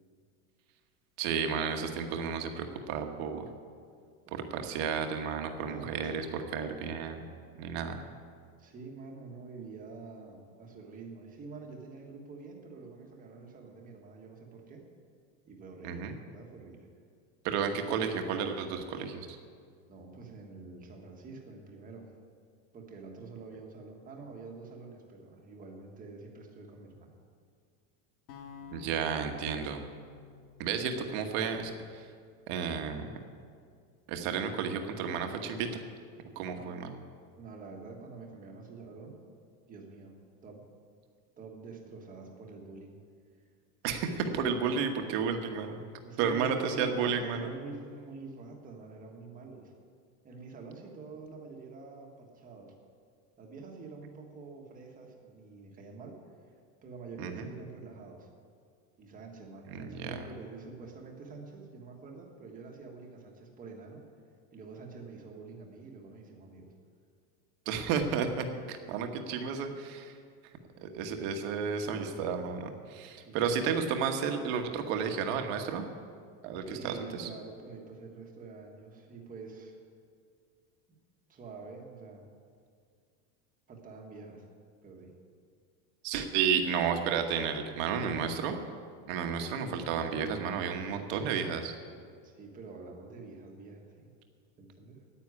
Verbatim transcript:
Sí, bueno, en esos tiempos uno no se preocupaba por, por parcial, hermano, por mujeres, por caer bien, ni nada. Sí, mano, uno vivía a su ritmo. Y sí, mano, yo tenía el grupo bien, pero luego me sacaron del salón de mi hermana, yo no sé por qué. Y fue horrible, Ujú. la verdad, fue horrible. ¿Pero en qué colegio? ¿Cuál de los dos colegios? No, pues en el San Francisco, en el primero, porque el otro solo había un salón. Ah, no, había dos salones, pero igualmente siempre estuve con mi hermana. Ya entiendo. ¿Ves cierto cómo fue eh, estar en el colegio con tu hermana fue chimbita? ¿Cómo fue, mano? No, la verdad, cuando me cambiaron a su salón, Dios mío, top, top destrozadas por el bullying. Por el bullying, ¿por qué bullying, mano? Es Tu que hermana te hacía el eran, bullying, eran mano. muy, muy ratas, mano, eran muy malos. En mi salón sí todos, la mayoría era parchados. Las viejas sí eran un poco fresas y me caían mal, pero la mayoría sí eran Ujú. relajados. Y Sánchez, mano, Sánchez era Ya. que supuestamente Sánchez, yo no me acuerdo, pero yo le hacía bullying a Sánchez por enano y luego Sánchez me hizo bullying a mí y luego nos hicimos amigos. Mano, qué chimba ese, ese- ese- esa amistad, mano. Pero sí te Sí, gustó más el, el otro colegio, ¿no? El nuestro, al que sí, estabas mano, antes. claro, por ahí pasé el resto de años y pues suave, o sea, faltaban viejas, pero sí. Sí, no, espérate, en el, mano, en el nuestro, en el nuestro no faltaban viejas, mano, había un montón de viejas. Sí, pero hablamos de viejas, viejas, ¿sí? ¿Me entiendes?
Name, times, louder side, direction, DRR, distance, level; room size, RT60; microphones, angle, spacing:
voice 1, 1.2-3.5 4.5-7.2 7.5-8.0 15.8-16.1 17.4-19.4 28.7-29.8 30.6-32.1 32.5-33.1 34.1-35.7 36.3-37.0 43.8-45.8 46.2-47.5 57.2-57.5 59.7-60.2 67.6-70.1 70.8-75.9 76.4-77.3 86.0-88.6 89.1-91.7, right 6 dB, 45° right, 5 dB, 1.3 m, -32 dB
voice 2, 4.3-4.7 5.7-6.2 8.6-14.9 15.4-16.9 19.9-22.1 22.7-27.2 36.5-36.7 37.4-39.2 39.7-40.1 40.4-40.6 41.4-43.0 46.0-49.7 50.2-52.7 53.4-56.2 56.8-58.3 59.0-64.1 64.5-66.7 73.2-73.7 76.6-79.8 80.9-81.0 81.3-82.3 83.7-84.4 84.8-85.1 89.3-89.8 92.2-94.1 94.6-95.0, right 4 dB, 15° right, 1 dB, 1.4 m, -47 dB
sound 1, 28.3-32.4, left 6 dB, 90° left, 2.3 m, -52 dB
9.9 x 9.0 x 9.6 m, 2.1 s
supercardioid pair, 165°, 48 cm